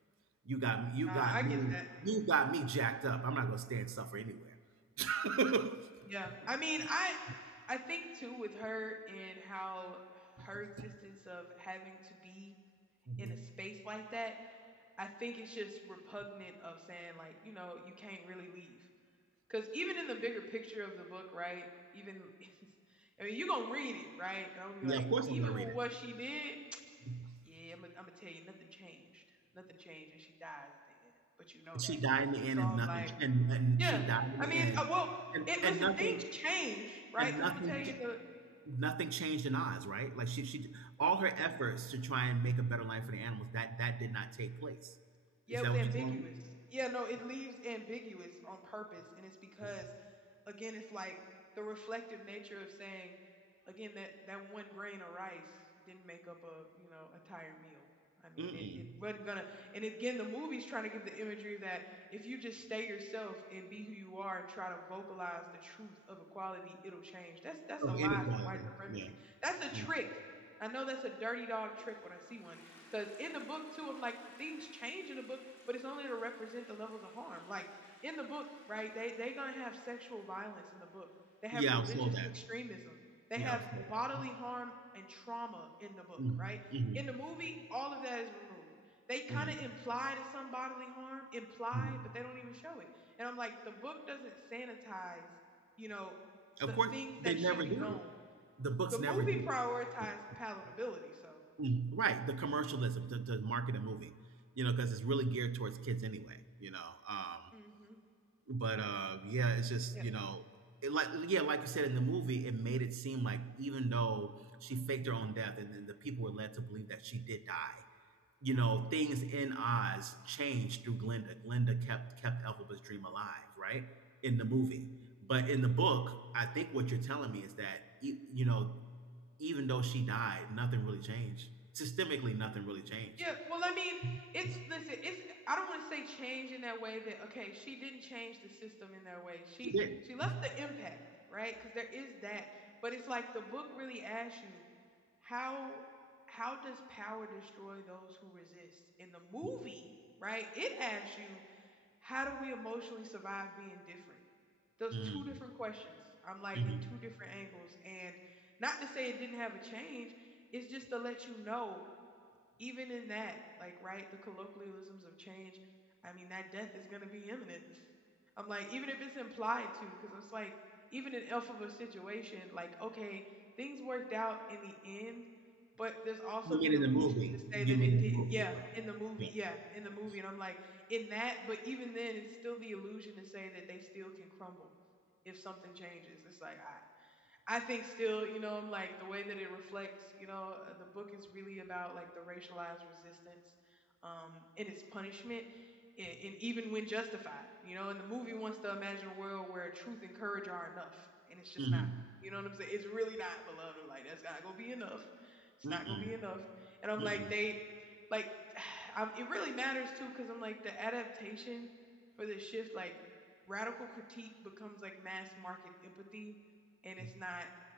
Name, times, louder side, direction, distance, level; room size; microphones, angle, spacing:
voice 1, 0.5-1.7 2.0-4.6 5.0-5.9 10.4-10.5 10.8-10.9 13.1-13.6 24.8-25.7 27.1-27.5 31.7-34.9 35.3-36.2 37.2-38.0 38.7-44.9 45.5-46.3 49.6-49.7 58.4-59.0 67.8-69.2 69.7-69.9 81.5-82.5 83.4-83.9 84.2-84.3 86.2-87.1 89.3-89.5 91.7-92.1 96.6-98.0 98.6-99.5 101.6-104.2 104.6-107.5 108.5-110.4 110.8-117.8 118.4-124.0 124.2-125.0 125.2-128.9 129.4-133.2 134.0-134.2 134.4-134.6 139.6-140.5 149.4-149.5 154.9-155.4 156.5-156.9 170.1-170.2 176.5-178.5 179.2-179.3 201.6-202.2 205.6-206.1 207.0-207.3 217.0-217.2, right 4 dB, 90° right, 0.8 m, -36 dB
voice 2, 1.0-1.8 6.1-12.5 13.2-14.3 15.0-18.8 19.5-21.7 21.9-22.5 22.9-26.8 27.4-29.2 29.5-31.2 31.5-32.0 32.6-33.1 33.8-35.1 35.5-38.2 41.0-41.1 45.5-46.3 46.7-49.9 50.5-51.1 51.6-53.1 53.7-55.6 55.9-57.9 58.2-70.2 70.6-75.4 75.7-77.6 78.0-81.1 81.4-83.0 83.3-86.6 86.9-88.7 89.1-92.9 93.2-95.3 95.8-96.2 96.7-98.1 98.9-101.4 107.5-108.0 109.9-110.1 133.2-139.7 140.1-141.0 141.3-142.4 142.8-144.6 145.2-145.8 146.3-149.9 150.2-151.4 152.0-154.2 154.8-156.0 156.2-158.2 158.6-161.8 162.6-165.6 166.0-167.8 168.4-170.5 170.9-173.2 173.6-175.3 175.8-177.1 177.5-184.7 185.3-193.4 194.0-195.7 196.0-201.9 202.2-207.6 208.1-208.3 208.5-211.7 212.2-212.9 213.5-215.6 215.8-216.4 216.8-217.5, equal, 5° right, 2.3 m, -43 dB
Toilet flush, 71.6-81.8, left 1 dB, 10° left, 6.3 m, -63 dB
26.5 x 25.5 x 8.3 m
head